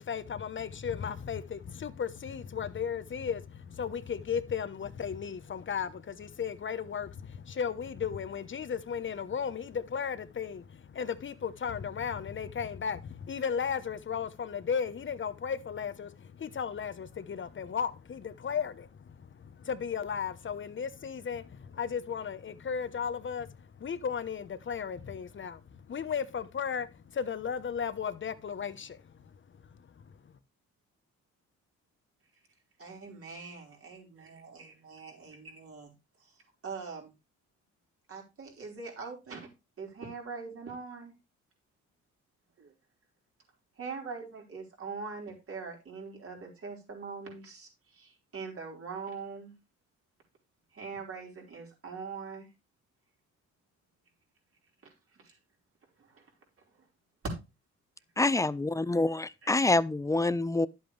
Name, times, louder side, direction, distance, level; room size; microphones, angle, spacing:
voice 1, 0.0-25.6 25.9-29.0, left 7 dB, 40° left, 1.1 m, -35 dB
voice 2, 32.8-35.9 36.6-37.1 38.1-39.5 39.8-41.1 43.8-49.5 50.7-52.5 54.8-54.9 55.2-55.3 56.0-56.2 59.4-59.5, right 5 dB, 45° right, 4.8 m, -42 dB
voice 3, 58.2-60.7, left 2 dB, 10° left, 0.5 m, -26 dB
11.5 x 8.1 x 3.3 m
cardioid pair, 90°, 30 cm